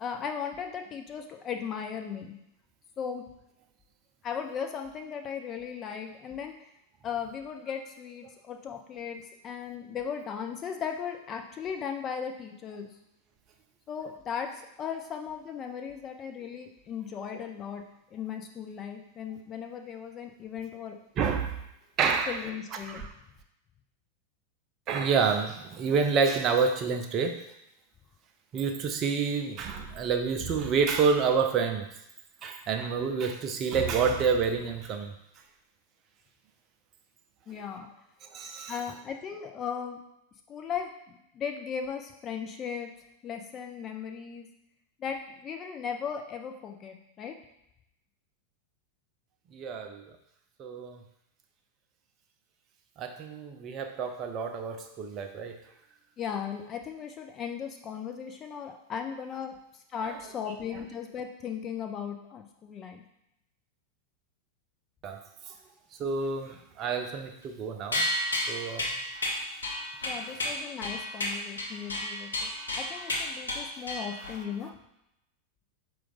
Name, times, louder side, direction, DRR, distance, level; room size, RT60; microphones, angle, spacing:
voice 1, 0.0-2.3 3.0-3.2 4.2-6.6 7.0-12.9 13.9-17.8 18.1-21.0 22.3-23.1 37.5-37.9 38.7-40.0 40.5-42.9 43.2-44.5 45.0-47.4 56.2-59.6 59.9-63.0 70.0-72.5 72.7-74.7, left 7 dB, 30° left, 4 dB, 0.5 m, -37 dB
voice 2, 21.2-21.6 22.0-22.4 22.9-23.1 24.9-27.4 28.5-31.9 32.4-35.1 38.3-38.8 49.5-50.0 50.6-51.0 53.0-55.6 60.1-60.2 65.0-65.2 66.0-68.0 68.5-68.9, right 5 dB, 35° right, 5 dB, 0.5 m, -28 dB
sound 1, 67.9-74.5, left 1 dB, 75° left, 0.7 m, -32 dB
4.5 x 2.4 x 4.0 m, 0.83 s
figure-of-eight pair, 90°, 0 cm